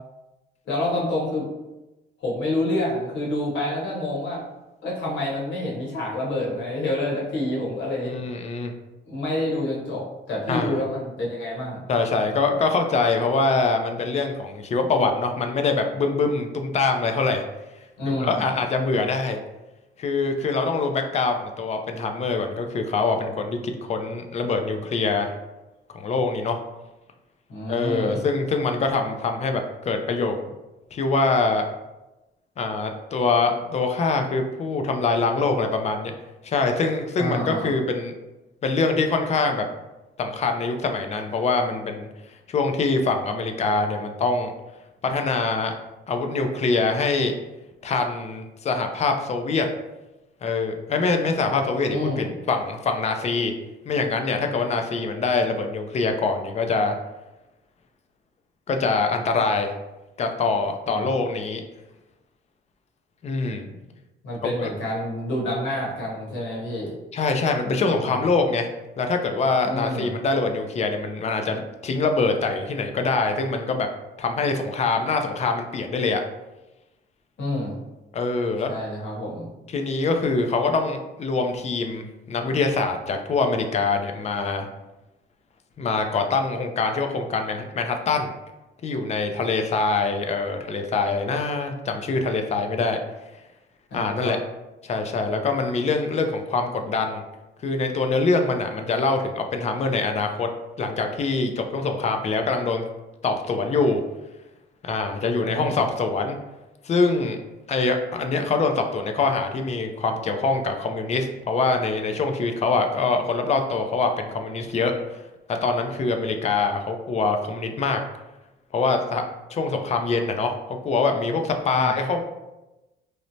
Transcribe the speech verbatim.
แล้วเราตามตรงคือผมไม่รู้เรื่องคือดูไปแล้วก็งงว่าเอ้ยทำไมมันไม่เห็นมีฉากระเบิดในเทรลเลอร์สักทีผมก็เลยไม่ได้ดูจนจบแต่พี่ดูแล้วมันเป็นยังไงบ้างใช่ใช่ก็ก็เข้าใจเพราะว่ามันเป็นเรื่องของชีวประวัติเนาะมันไม่ได้แบบบึ้มบึ้มตุ้มตามอะไรเท่าไหร่ดูแล้วอาจจะเบื่อได้คือคือเราต้องรู้แบ็กกราวด์ของตัวเป็นฮัมเมอร์ก่อนก็คือเขาเป็นคนที่คิดค้นระเบิดนิวเคลียร์ของโลกนี้เนาะเออซึ่งซึ่งมันก็ทำทำให้แบบเกิดประโยชน์ที่ว่าอ่าตัวตัวข้าคือผู้ทำลายล้างโลกอะไรประมาณเนี้ยใช่ซึ่งซึ่งมันก็คือเป็นเป็นเรื่องที่ค่อนข้างแบบสำคัญในยุคสมัยนั้นเพราะว่ามันเป็นช่วงที่ฝั่งอเมริกาเนี่ยมันต้องพัฒนาอาวุธนิวเคลียร์ให้ทันสหภาพโซเวียตเออไม่ไม่ไม่สหภาพโซเวียตที่พูดผิดฝั่งฝั่งนาซีไม่อย่างนั้นเนี่ยถ้าเกิดว่านาซีมันได้ระเบิดนิวเคลียร์ก่อนเนี่ยก็จะก็จะอันตรายกับต่อต่อโลกนี้อืมมันเป็นเหมือนการดูดอำนาจกันใช่ไหมพี่ใช่ใช่มันเป็นช่วงสงครามโลกไงแล้วถ้าเกิดว่านาซีมันได้ระเบิดนิวเคลียร์เนี่ยมันมันอาจจะทิ้งระเบิดใส่ที่ไหนก็ได้ซึ่งมันก็แบบทำให้สงครามหน้าสงครามมันเปลี่ยนได้เลยอ่ะอืมเออแล้วใช่ครับผมทีนี้ก็คือเขาก็ต้องรวมทีมนักวิทยาศาสตร์จากทั่วอเมริกาเนี่ยมามาก่อตั้งโครงการชื่อว่าโครงการแมนฮัตตันที่อยู่ในทะเลทรายเอ่อทะเลทรายอะไรนะจำชื่อทะเลทรายไม่ได้อ่านั่นแหละใช่ใช่แล้วก็มันมีเรื่องเรื่องของความกดดันคือในตัวเนื้อเรื่องมันอ่ะมันจะเล่าถึงออปเพนไฮเมอร์ในอนาคตหลังจากที่จบเรื่องสงครามไปแล้วกำลังโดนสอบสวนอยู่อ่าจะอยู่ในห้องสอบสวนซึ่งไออันเนี้ยเขาโดนสอบสวนในข้อหาที่มีความเกี่ยวข้องกับคอมมิวนิสต์เพราะว่าในในช่วงชีวิตเขาอ่ะก็คนรอบๆตัวเขาอ่ะเป็นคอมมิวนิสต์เยอะแต่ตอนนั้นคืออเมริกาเขากลัวคอมมิวนิสต์มากเพราะว่าช่วงสงครามเย็นน่ะเนาะเขากลัวแบบมีพวกสปายเข้า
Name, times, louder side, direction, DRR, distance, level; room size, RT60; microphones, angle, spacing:
voice 1, 0.7-1.4 2.2-4.4 4.8-8.1 9.0-11.8 18.0-18.5 18.9-19.0 27.5-28.2 37.2-37.7 51.9-52.3 60.9-61.1 64.2-66.9 68.0-68.2 69.6-70.1 77.4-77.8 78.6-79.5 93.9-94.3 105.4-105.8 121.7-121.9, left 1 dB, 70° left, -4 dB, 1.1 m, -28 dB
voice 2, 8.0-8.7 10.5-10.7 11.9-17.4 18.0-19.4 20.0-25.3 25.9-26.6 27.7-30.4 30.9-31.6 32.6-36.1 36.4-38.1 38.6-39.6 40.2-42.1 42.5-44.5 45.0-45.8 46.1-47.3 47.8-49.7 50.4-53.5 53.9-57.0 58.7-59.7 60.2-61.6 63.2-63.6 64.4-64.7 67.1-68.7 69.0-73.9 74.2-76.2 78.1-78.7 79.7-84.7 85.8-88.3 88.8-93.0 93.9-94.4 94.8-97.2 97.6-100.5 100.8-102.8 103.2-104.0 104.8-106.4 106.8-107.4 107.7-114.9 115.5-118.0 118.7-119.2 119.5-120.5 120.8-122.2, left 3 dB, 35° left, 5 dB, 0.3 m, -24 dB
3.0 x 2.0 x 2.6 m, 1.0 s
cardioid pair, 105°, 20 cm